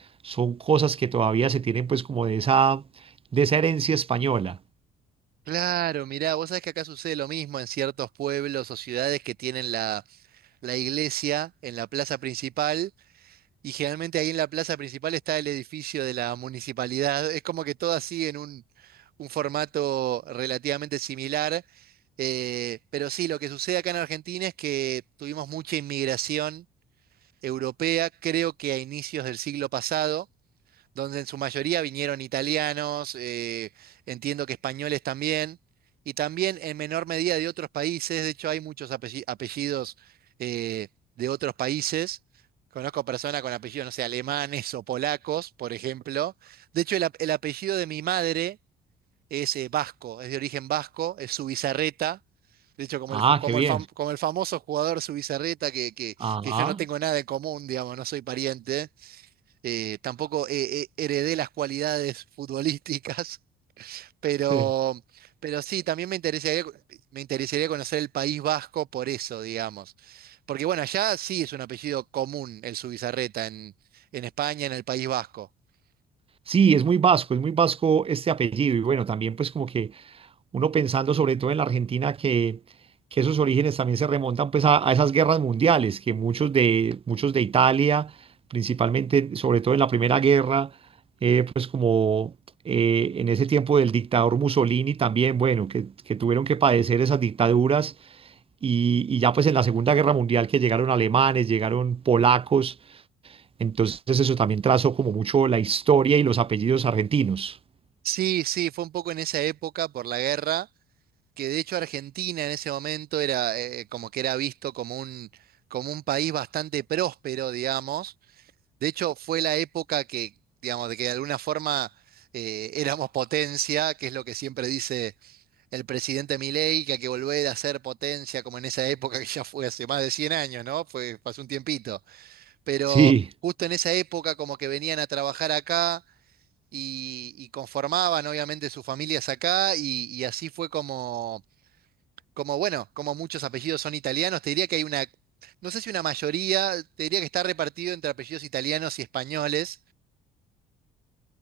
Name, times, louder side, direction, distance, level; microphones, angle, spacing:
voice 1, 0.2-2.8 3.3-4.6 53.1-53.8 56.2-56.8 64.5-64.6 76.5-79.9 80.5-82.6 83.1-88.1 88.5-90.7 91.2-92.3 92.6-97.9 98.6-102.7 103.6-107.6 132.9-133.2, right 7 dB, 35° right, 1.1 m, -22 dB
voice 2, 5.5-10.0 10.6-12.9 13.2-13.4 13.6-18.6 18.9-21.6 22.2-26.6 27.4-30.3 31.0-35.6 36.1-39.9 40.4-40.9 41.2-42.2 42.7-48.6 49.3-52.2 52.8-59.2 59.6-63.4 63.8-66.8 67.1-73.7 74.1-75.5 108.0-110.7 111.4-115.3 115.7-118.1 118.8-120.3 120.6-121.9 122.3-125.4 125.7-133.1 133.4-136.0 136.7-141.4 142.4-145.1 145.4-149.8, right 12 dB, 65° right, 2.4 m, -29 dB
cardioid pair, 110°, 17 cm